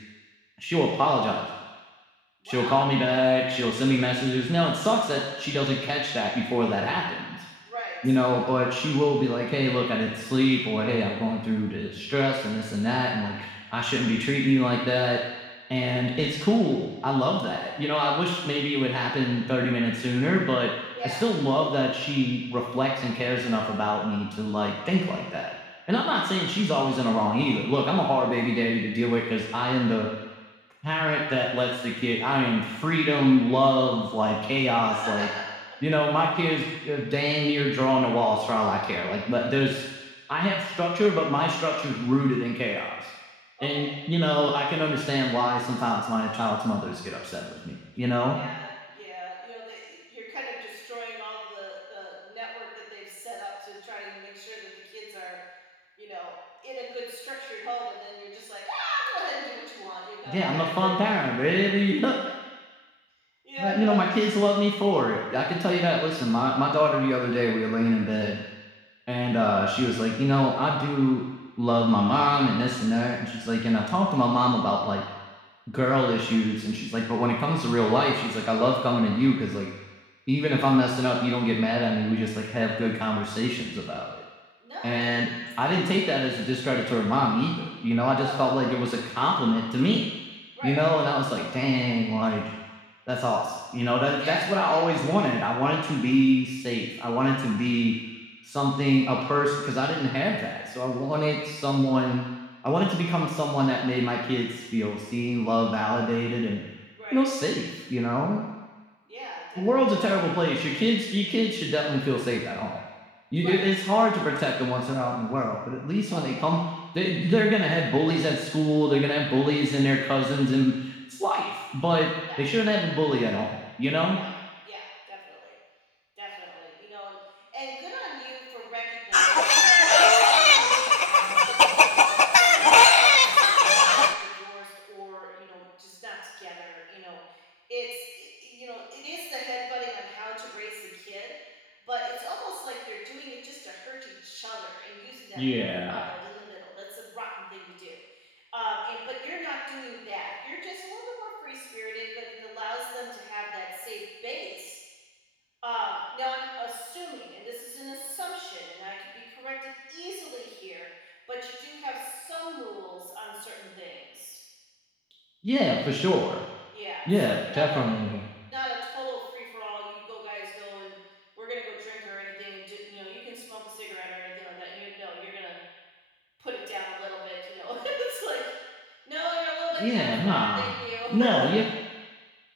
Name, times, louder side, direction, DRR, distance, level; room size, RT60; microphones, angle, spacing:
voice 1, 0.6-1.4 2.4-7.4 8.0-15.2 15.7-20.7 21.0-25.5 25.9-30.1 30.8-35.3 35.8-39.8 40.3-43.1 43.6-48.4 60.3-62.3 63.6-68.4 69.1-71.2 71.6-75.0 75.7-79.7 80.3-84.2 84.8-85.3 85.6-90.0 90.6-92.5 93.1-98.0 98.4-102.2 102.6-106.6 107.1-108.5 109.6-112.8 113.3-116.6 116.9-122.1 122.4-124.2 145.4-146.0 165.4-166.4 167.1-168.2 179.8-180.7 181.1-181.6, equal, ahead, -4 dB, 1.2 m, -25 dB
voice 2, 2.5-2.8 7.7-8.2 20.9-21.3 21.6-21.7 26.0-26.3 34.9-35.5 43.6-44.0 47.9-55.4 56.0-56.4 56.6-60.9 63.4-64.3 84.6-85.3 88.2-88.5 90.6-90.8 94.2-94.9 106.9-107.2 109.1-110.3 113.4-113.6 116.1-116.5 122.3-122.4 124.1-124.3 124.7-125.5 126.2-130.8 132.3-141.6 141.9-154.8 155.6-164.4 166.7-167.8 168.5-170.9 171.4-175.6 176.4-178.5 179.1-181.6, equal, 30° right, -5 dB, 3.6 m, -37 dB
sound 1, 129.1-134.1, left 5 dB, 35° left, 0.4 m, -17 dB
11.5 x 7.5 x 5.1 m, 1.2 s
wide cardioid pair, 100°, 20 cm